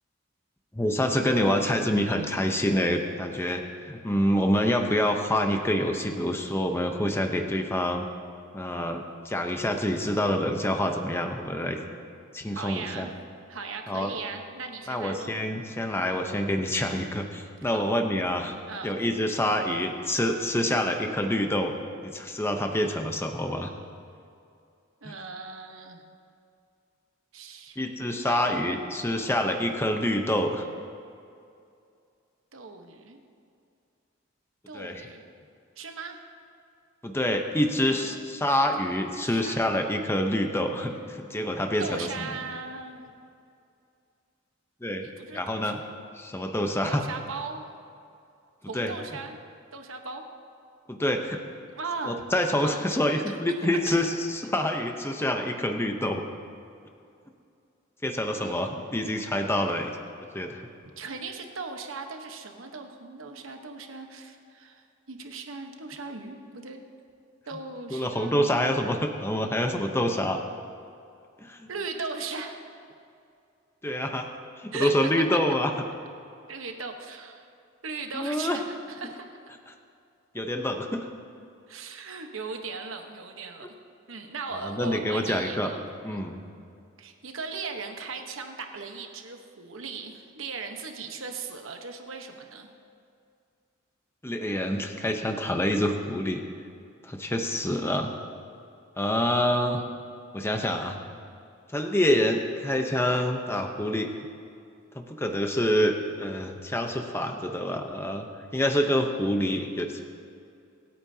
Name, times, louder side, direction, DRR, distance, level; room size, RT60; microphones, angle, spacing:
voice 1, 0.7-8.1 8.5-11.8 12.3-13.1 13.9-14.2 14.9-18.5 18.8-21.7 22.0-23.7 25.0-25.1 27.8-30.6 34.7-35.0 37.0-42.3 44.8-45.1 45.3-45.8 46.1-47.0 48.7-48.9 50.9-51.4 52.1-56.2 58.0-59.9 60.3-60.6 67.9-70.4 71.4-71.7 73.8-74.3 74.6-75.7 78.1-78.6 80.3-81.1 83.6-83.7 84.5-85.7 86.0-86.4 94.2-96.4 97.0-98.1 99.0-99.8 100.3-101.0 101.7-104.1 105.0-110.0, left 1 dB, 10° left, 4 dB, 0.8 m, -27 dB
voice 2, 12.5-13.1 13.5-15.3 16.0-16.2 17.6-17.8 18.7-19.0 25.0-26.0 27.3-28.7 29.2-29.7 32.5-33.2 34.7-35.2 35.8-36.2 37.9-38.2 38.8-38.9 39.2-39.7 41.8-43.0 45.0-45.7 46.9-47.7 48.7-49.4 49.7-50.2 51.8-52.2 52.6-53.2 58.3-58.8 61.0-66.8 67.5-68.4 71.7-72.6 74.7-75.1 76.5-77.5 77.8-79.4 81.7-83.7 84.1-86.2 87.0-92.7, right 4 dB, 75° right, 4 dB, 1.1 m, -38 dB
26.0 x 8.8 x 2.8 m, 2.5 s
head